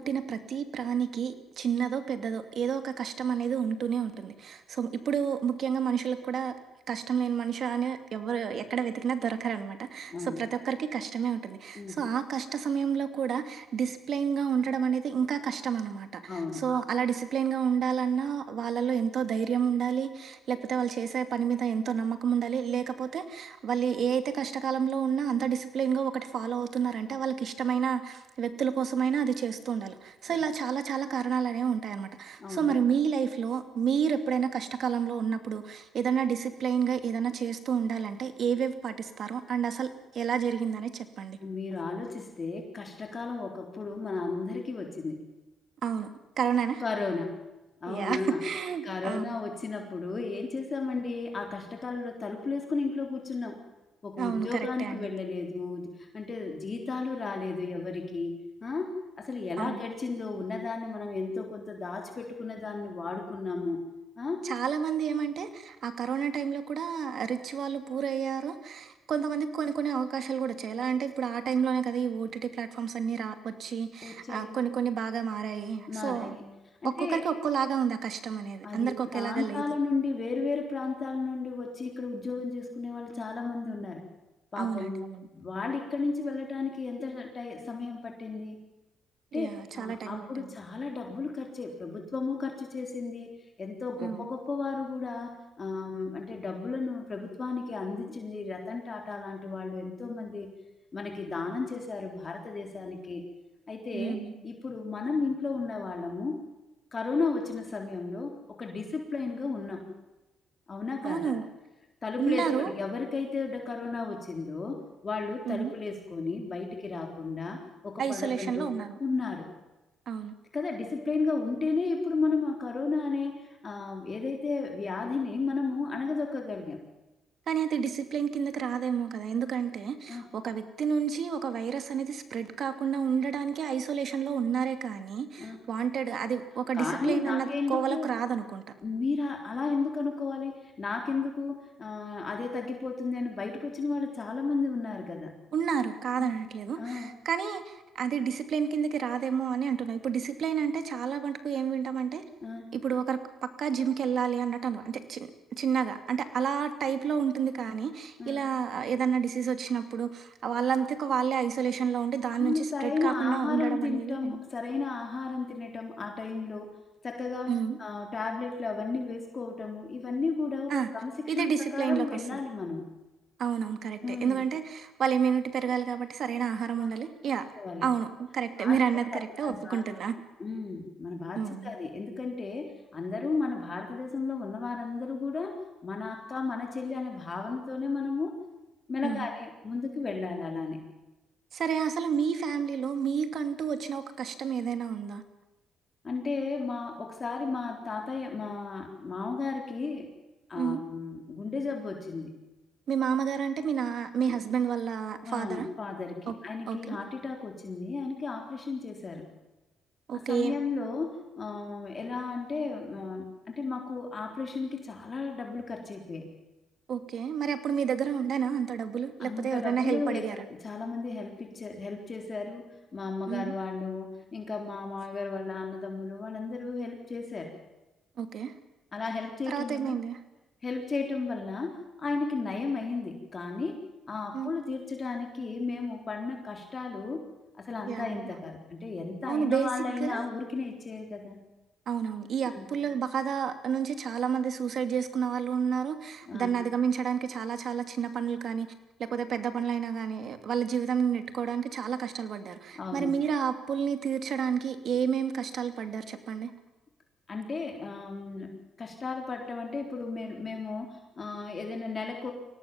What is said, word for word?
పుట్టిన ప్రతి ప్రాణికి చిన్నదో పెద్దదో ఏదో ఒక కష్టం అనేది ఉంటూనే ఉంటుంది. సో ఇప్పుడు ముఖ్యంగా మనుషులకు కూడా కష్టం లేని మనిషి అని ఎవరు ఎక్కడ వెతికినా దొరకరనమాట. సో అవును. ప్రతి ఒక్కరికి కష్టమే ఉంటుంది. సో హ్మ్. ఆ కష్ట సమయంలో కూడా డిసిప్లైన్గా ఉండడం అనేది ఇంకా కష్టం అనమాట. సో అవును. అలా డిసిప్లైన్గా ఉండాలన్నా వాళ్ళలో ఎంతో ధైర్యం ఉండాలి, లేకపోతే వాళ్ళు చేసే పని మీద ఎంతో నమ్మకం ఉండాలి. లేకపోతే వాళ్ళు ఏ అయితే కష్టకాలంలో ఉన్నా అంత డిసిప్లైన్గా ఒకటి ఫాలో అవుతున్నారంటే వాళ్ళకి ఇష్టమైన వ్యక్తుల కోసమైనా అది చేస్తూ ఉండాలి. సో ఇలా చాలా చాలా కారణాలు అనేవి ఉంటాయన్నమాట. సో అవును. మరి మీ లైఫ్లో మీరు ఎప్పుడైనా కష్టకాలంలో ఉన్నప్పుడు ఏదైనా డిసిప్లైన్గా ఏదైనా చేస్తూ ఉండాలంటే ఏవేవి పాటిస్తారో అండ్ అసలు ఎలా జరిగిందనేది చెప్పండి. మీరు ఆలోచిస్తే కష్టకాలం ఒకప్పుడు మన అందరికీ వచ్చింది. అవును. కరోనానా? కరోనా. యా అవునా? కరోనా వచ్చినప్పుడు ఏం చేసామండి? ఆ కష్టకాలంలో తలుపులేసుకొని ఇంట్లో కూర్చున్నాం. ఒక అవును. కరెక్టే ఉద్యోగానికి అండి. వెళ్ళలేదు. అంటే జీతాలు రాలేదు ఎవరికి. ఆ! అసలు ఎలా అవును. గడిచిందో ఉన్నదాన్ని మనం ఎంతో కొంత దాచిపెట్టుకున్న దాన్ని వాడుకున్నాము. ఆ! చాలామంది ఏమంటే ఆ కరోనా టైంలో కూడా రిచ్ వాళ్ళు పూర్ అయ్యారు. కొంతమందికి కొన్ని కొన్ని అవకాశాలు కూడా వచ్చాయి. ఎలా అంటే ఇప్పుడు ఆ టైంలోనే కదా ఈ ఓటీటీ ప్లాట్ఫామ్స్ అన్నీ రా వచ్చి ఆహ్, వచ్చాయి. కొన్ని కొన్ని బాగా మారాయి. సో మారాయి. అంటే ఒక్కొక్కరికి ఒక్కోలాగా ఉంది ఆ కష్టం అనేది. అది అందరికి ఒకేలాగా ప్రాంతాల లేదు. నుండి వేరు వేరు ప్రాంతాల నుండి వచ్చి ఇక్కడ ఉద్యోగం చేసుకునే వాళ్ళు చాలామంది ఉన్నారు. పాపం అవునండి. వాళ్ళు ఇక్కడి నుంచి వెళ్ళటానికి ఎంత టై సమయం పట్టింది? అంటే యాహ్! చాలా ఆహ్, టైం అప్పుడు పట్టింది. చాలా డబ్బులు ఖర్చే. ప్రభుత్వము ఖర్చు చేసింది. ఎంతో గొప్ప హ్మ్. గొప్ప వారు గూడా ఆహ్, అంటే డబ్బులను ప్రభుత్వానికి అందించింది. రతన్ టాటా లాంటి వాళ్ళు ఎంతోమంది మనకి దానం చేశారు భారతదేశానికి. అయితే హ్మ్. ఇప్పుడు మనం ఇంట్లో ఉన్నవాళ్ళము కరోనా వచ్చిన సమయంలో ఒక డిసిప్లైన్‌గా ఉన్నాం. అవునా కాదా? అవును. ఉన్నారు. తలుపులేసుకొని ఎవరికైతే డ కరోనా వచ్చిందో వాళ్ళు హ్మ్. తలుపులేసుకొని బయటికి రాకుండా ఒక ఐసోలేషన్‌లో పడకల్లో ఉన్నారు. ఉన్నారు. అవును. కదా! డిసిప్లైన్‌గా ఉంటేనే ఇప్పుడు మనం ఆ కరోనా అనే ఆహ్, ఏదైతే వ్యాధిని మనము అణగదొక్కగలిగాం. కానీ అది డిసిప్లిన్ కిందకి రాదేమో కదా! ఎందుకంటే ఆ! ఒక వ్యక్తి నుంచి ఒక వైరస్ అనేది స్ప్రెడ్ కాకుండా ఉండడానికే ఐసోలేషన్‌లో ఉన్నారే కానీ ఆ! వాంటెడ్ అది ఒక కానీ డిసిప్లిన్ అన్న నాకెందుకు కోవలోకి రాదనుకుంటా. మీరు అలా ఎందుకు అనుకోవాలి? నాకెందుకు ఆహ్, అదే తగ్గిపోతుంది అని బయటకొచ్చిన వాళ్ళు చాలామంది ఉన్నారు గదా! ఉన్నారు. కాదనట్లేదు. ఆ! కానీ అది డిసిప్లిన్ కిందకి రాదేమో అని అంటున్నా. ఇప్పుడు డిసిప్లైన్ అంటే చాలా మటుకు ఏం వింటామంటే, ఆ! ఇప్పుడు ఒకరు పక్కా జిమ్‌కెళ్ళాలి అన్నట్టు అను అంటే చిన్ చిన్నగా అంటే అలా టైప్‌లో ఉంటుంది కానీ, ఆ! ఇలా ఏదన్నా డిసీజ్ వచ్చినప్పుడు వాళ్ళంతకు వాళ్ళే ఐసోలేషన్‌లో ఉండి దాని ముందు నుంచి స్ప్రెడ్ సరైన కాకుండా ఆహారం ఉండడం అనేది తినటం, సరైన ఆహారం తినటం ఆ టైంలో చక్కగా హ్మ్. ఆహ్, టాబ్లెట్లు అవన్నీ వేసుకోవటము, ఇవన్నీ గూడా ఆ! ఒక ఇది క్రమశిక్షణ ప్రకారం డిసిప్లైన్‌లోకొస్తది. వెళ్ళాలి మనం. అవునవును. కరెక్టే. హ్మ్. ఎందుకంటే వాళ్ళ ఇమ్యూనిటీ పెరగాలి కాబట్టి సరైన ఆహారం ఉండాలి. యాహ్! తీసుకోవాలి. అవును. కరెక్టే. బాధ్యత మీరన్నది అది కరెక్టే. మన ఒప్పుకుంటున్నా. బాధ్యత. హ్మ్. మన బాధ్యత హ్మ్. అది. ఎందుకంటే అందరూ మన భారతదేశంలో ఉన్న వారందరూ గూడా మన అక్క, మన చెల్లి అనే భావనతోనే మనము హ్మ్. మెలగాలి. ముందుకు వెళ్ళాలి అలానే. సరే అసలు మీ ఫ్యామిలీలో మీకంటూ వచ్చిన ఒక కష్టం ఏదైనా ఉందా? అంటే మా ఒకసారి మా తాతయ్య మా మామగారికి హ్మ్. ఆహ్, గుండె జబ్బొచ్చింది. మీ మామగారంటే మీ నా మీ హస్బెండ్ వాళ్ళ ఆ! ఫాదరా? ఫాదర్‌కి. ఓక్ ఆయనకి ఓకే. హార్ట్ అటాక్ వచ్చింది. ఆయనకి ఆపరేషన్ చేశారు. ఆ ఓకే. సమయంలో ఆహ్, ఎలా అంటే ఆహ్, అంటే మాకు ఆపరేషన్‌కి చాలా డబ్బులు ఖర్చయిపోయాయి. ఓకే. మరి అప్పుడు మీ దగ్గర ఉండేనా అంత డబ్బులు? లేకపోతే అంత ఎవరైనా డబ్బులు హెల్ప్ లేదు. అడిగారా? చాలామంది హెల్ప్ ఇచ్చారు. హెల్ప్ చేశారు. మా హ్మ్. అమ్మగారు వాళ్ళు, ఇంకా మా మామయ్యగారు వాళ్ళ అన్నదమ్ములు వాళ్ళందరూ హెల్ప్ చేశారు. ఓకే. అలా హెల్ప్ చేయటం వల్ల తర్వాతేమైంది? హెల్ప్ చేయటం వల్ల ఆయనకి నయమయింది. కానీ ఆ హ్మ్. అప్పులు తీర్చడానికి మేము పడిన కష్టాలు అసలంతా యాహ్! ఇంతా కాదు. అంటే ఎంత అవును. అయిన బేసిక్‌గా వాళ్ళైనా ఊరికనే ఇచ్చేయరు కదా! అవునవును. ఈ అప్పుల బాధ నుంచి చాలామంది సూసైడ్ జేసుకున్న వాళ్ళు ఉన్నారు. ఆ! దాన్ని అధిగమించడానికి చాలా చాలా చిన్న పనులు కానీ, లేకపోతే పెద్ద పనులైనా గానీ, వాళ్ళ జీవితాన్ని నెట్టుకోవడానికి చాలా కష్టాలు పడ్డారు. మరి అవును. మీరు ఆ అప్పుల్ని తీర్చడానికి ఏమేం కష్టాలు పడ్డారు చెప్పండి? అంటే ఆహ్, కష్టాలు పడటం అంటే ఇప్పుడు మే మేము ఆహ్, ఏదైనా నెలకు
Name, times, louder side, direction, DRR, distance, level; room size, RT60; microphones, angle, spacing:
voice 1, 0.0-6.6 6.9-41.4 45.8-46.1 46.4-46.8 47.9-49.3 54.2-55.1 59.6-59.8 64.4-76.4 76.8-79.6 84.6-85.3 89.3-90.6 94.0-94.3 103.9-104.4 111.0-111.5 112.2-112.7 115.5-115.7 118.0-119.0 120.1-120.3 127.5-138.6 145.5-152.2 152.7-164.4 167.5-167.8 170.7-170.9 171.3-172.4 173.4-177.4 177.8-180.1 181.4-181.7 189.0-189.3 191.5-195.2 200.5-200.8 202.9-205.7 206.3-206.4 206.7-207.0 210.1-210.5 216.9-220.4 223.3-223.5 228.2-228.5 229.5-230.2 234.3-234.5 237.9-238.3 239.2-240.2 241.9-248.7 249.0-256.5, right 7 dB, 60° right, 8 dB, 2.6 m, -30 dB
voice 2, 10.1-10.4 11.8-12.0 16.3-16.7 30.3-30.4 32.4-32.7 41.4-45.2 46.8-47.4 47.8-48.4 48.8-53.6 54.0-63.8 64.2-64.4 74.0-74.6 75.9-76.5 76.8-77.2 78.6-84.0 84.5-85.1 85.3-88.6 89.3-100.5 100.9-103.2 103.7-104.2 104.4-106.4 106.9-109.9 110.7-111.3 112.0-118.7 119.0-119.5 120.5-126.8 130.1-130.3 135.4-135.6 136.7-138.1 138.8-145.3 146.2-146.3 146.8-147.1 152.4-152.7 158.2-158.5 162.3-166.8 167.0-167.5 167.8-172.9 174.0-174.4 176.8-176.9 177.6-177.9 178.6-178.8 179.1-179.8 180.4-188.4 188.9-190.8 196.0-200.1 200.5-202.4 204.3-204.4 205.3-209.3 210.3-216.3 219.2-220.2 220.5-227.5 228.9-230.0 230.6-233.8 234.1-237.3 237.6-241.4 242.4-242.7 246.3-246.5 252.8-253.1 257.3-262.3, left 4 dB, 35° left, 2 dB, 3.8 m, -34 dB
24.0 x 18.5 x 7.4 m, 1.1 s
cardioid pair, 90°, 0 cm